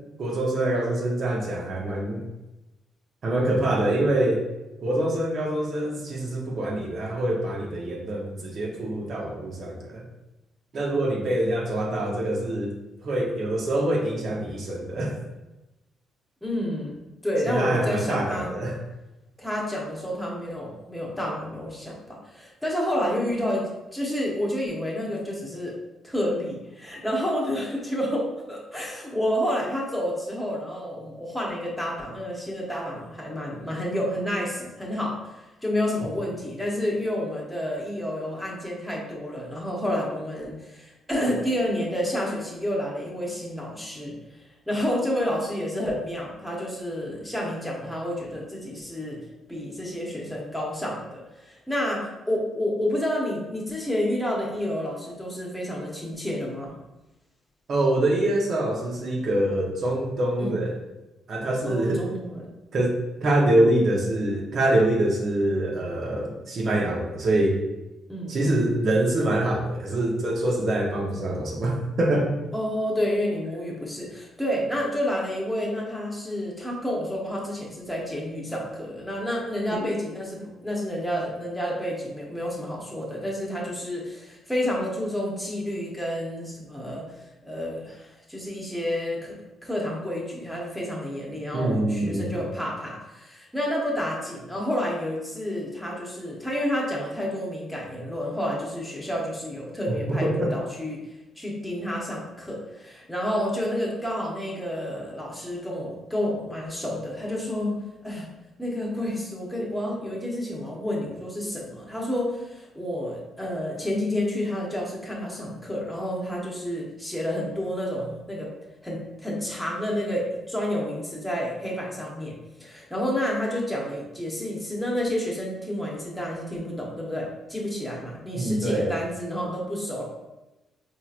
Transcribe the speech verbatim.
国中生和高中生这样讲还蛮还蛮可怕的，因为国中生、高中生其实是不管你的，他会把你的言论直接铺露到网络上的。那如果你被人家抓到，这个是会有的时候会影响你一生的。嗯，对，其实但我就在还蛮想他大条的。他讲的时候，他没有没有大脑没有想吧，但是后来又遇到，就是我就以为那个就只是特例，然后呢，就我后来他走了之后，然后我换了一个搭档，那个新的搭档还蛮蛮很有很 nice 很好，就没有什么问题。但是因为我们的 E O U 案件太多了，然后后来我们第二年的下学期又来了一位新老师。然后这位老师也是很妙，他就是像你讲的，他会觉得自己是比这些学生高尚的。那我我我不知道你你之前遇到的 E L 老师都是非常的亲切的吗？哦，我的 E S R 老师是一个中东嗯，人啊，他哦，中是，东人，可他流利的是他流利的是呃西班牙文，所以其嗯，实人是蛮好的，可是真说实在帮不上我什么。哦，对，因为你母语不是，对，那就来了一位，那他是他跟我说过，他之前是在监狱上课的，那那人家背景那是那是人家人家的背景，没没有什么好说的，但是他就是非常的注重纪律跟什么呃，就是一些课课堂规矩，他非常的严厉，然后学生就很嗯，怕他。那那不打紧，然后后来有一次，他就是他，因为他讲了太多敏感言论，后来就是学校就是有特别派督导去去盯他上课，然后就那个刚好那个老师跟我跟我蛮熟的，他就说，哎呀，那个贵司，我跟你我要有一件事情我要问你，我说是什么？他说我呃前几天去他的教室看他上课，然后他就是写了很多那种那个很很长的那个专有名词在黑板上面。然后那他就讲了解释一次，那那些学生听完一次当然是听不懂，对不对？记不起来嘛，你十嗯，对，几个单字，然后你都不熟，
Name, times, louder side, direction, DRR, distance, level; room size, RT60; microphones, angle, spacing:
voice 1, 0.2-2.2 3.2-4.4 4.8-10.0 10.7-12.7 13.0-15.2 17.4-18.8 57.7-60.7 61.3-62.1 62.7-67.6 68.3-72.3 79.7-79.9 91.5-92.4 99.9-100.5 128.4-128.9, right 1 dB, 55° right, 0 dB, 0.9 m, -25 dB
voice 2, 16.4-17.0 17.2-18.5 19.4-25.8 26.0-44.1 44.7-49.2 49.5-56.7 60.4-60.5 61.6-62.5 68.1-68.3 72.5-87.0 87.4-89.4 89.6-101.0 101.4-107.8 108.0-108.3 108.6-118.5 118.8-122.3 122.6-130.0, equal, ahead, -3 dB, 1.0 m, -29 dB
4.3 x 2.8 x 2.5 m, 1.0 s
cardioid pair, 90°, 0 cm